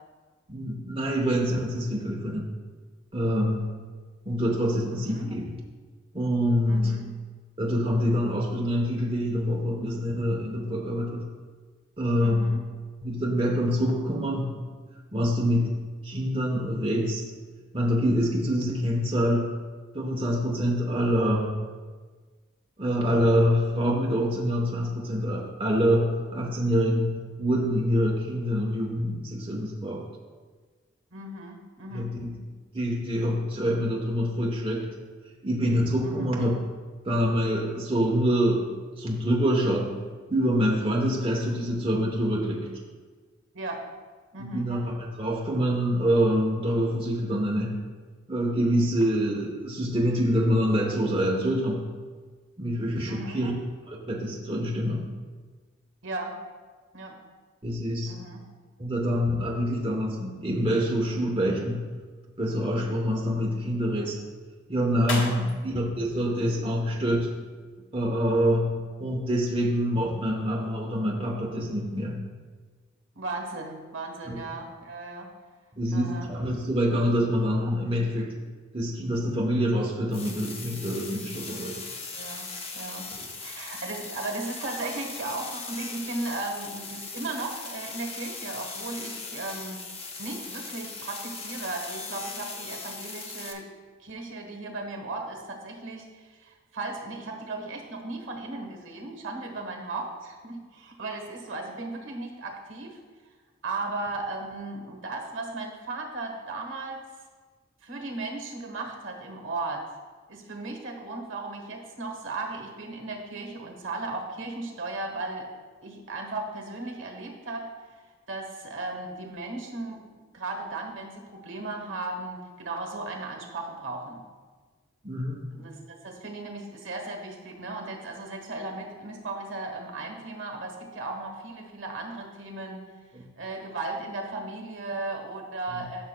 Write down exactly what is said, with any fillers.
Nein, weil sonst ist es fünf äh, und dort hat es jetzt sieben gegeben. Und Mhm. dadurch haben die dann Ausbildungen entwickelt, die jeder machen müssen in der, in der Vorarbeit hat. Ähm, Mhm. ist dann mehr dann zurückgekommen, was du mit Kindern redest. Ich meine, da gibt, es gibt so diese Kennzahl, fünfundzwanzig Prozent aller, äh, aller Frauen mit achtzehn Jahren, zwanzig Prozent aller achtzehnjährigen wurden in ihrer Kindheit und Jugend sexuell missbraucht. Mhm. Ich hab Mhm. die, die, die hat sich halt mit darüber voll geschreckt. Ich bin jetzt zurückgekommen Mhm. und hab dann einmal so nur zum Drüberschauen über meinen Freundeskreis so diese Zahl mal drüber geklickt. Ja. Ich bin Mhm. dann einmal draufgekommen, äh, da habe ich offensichtlich dann eine äh, gewisse Systeme entwickelt, dass man dann Leute sowas auch erzählt haben. Mich wirklich schockiert, Mhm. bei diesen Zahlen stimmen. Ja. Ja. Das ist, Mhm. und dann auch wirklich damals eben bei so Schulbeichten, bei so Aussprachen, wenn du dann mit Kindern redest, ja nein, ich habe das oder das angestellt äh, und deswegen macht meine Mama oder mein Papa das nicht mehr. Wahnsinn, Wahnsinn, ja. Ja, ja. Das ist Aha. teilweise so weit gegangen, dass man dann im Endeffekt das Kind aus der Familie rausführt und mit der, mit der, mit der Staatsanwalt. Ja, ja. Das, aber das ist tatsächlich auch, ich bin ähm, immer noch äh, in der Kirche, obwohl ich ähm, nicht wirklich praktiziere. Also ich glaube, ich habe die evangelische Kirche, die hier bei mir im Ort ist, tatsächlich, falls, nee, ich habe die, glaube ich, echt noch nie von innen gesehen. Schande über mein Haupt. Aber das ist so, also ich bin wirklich nicht aktiv. Aber ähm, das, was mein Vater damals für die Menschen gemacht hat im Ort, ist für mich der Grund, warum ich jetzt noch sage, ich bin in der Kirche und zahle auch Kirchensteuer, weil ich einfach persönlich erlebt habe, dass ähm, die Menschen gerade dann, wenn sie Probleme haben, genau so eine Ansprache brauchen. Mhm. Das, das, das finde ich nämlich sehr, sehr wichtig. Ne? Und jetzt, also sexueller Missbrauch ist ja ähm, ein Thema, aber es gibt ja auch noch viele, viele andere Themen, äh, Gewalt in der Familie oder äh,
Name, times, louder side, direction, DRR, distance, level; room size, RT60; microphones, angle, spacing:
voice 1, 0.5-2.5 3.1-3.7 4.3-5.5 6.1-7.0 7.6-11.3 12.0-12.6 13.0-14.6 15.1-15.8 16.0-17.2 17.7-19.5 19.9-21.6 22.8-30.1 31.9-32.4 32.7-34.9 35.4-36.5 37.0-38.7 39.0-40.0 40.3-42.7 44.4-47.8 48.3-51.9 52.6-53.5 53.9-55.1 57.6-58.1 58.8-61.9 62.4-64.2 64.7-67.4 67.9-72.2 74.3-74.4 75.7-78.3 78.7-81.8 125.0-125.5 133.1-133.2 135.7-135.8, equal, 25° right, -2 dB, 0.9 m, -26 dB
voice 2, 4.9-5.3 6.7-7.1 12.2-12.6 31.1-32.1 36.0-36.3 43.5-43.8 44.3-44.7 53.1-53.4 56.0-56.4 56.9-57.2 58.1-58.4 65.3-65.6 73.1-75.3 75.9-76.3 82.2-82.5 82.7-83.1 83.4-89.8 90.2-93.6 94.0-103.0 103.6-107.0 107.8-109.8 110.3-115.5 115.8-117.7 118.3-124.2 125.5-132.8 133.4-136.1, right 2 dB, 80° right, 2 dB, 1.3 m, -36 dB
sound 1, 62.1-67.4, left 2 dB, 85° left, 1.9 m, -41 dB
sound 2, 80.1-93.5, left 4 dB, 30° left, 0.8 m, -39 dB
13.0 x 6.3 x 2.2 m, 1.4 s
head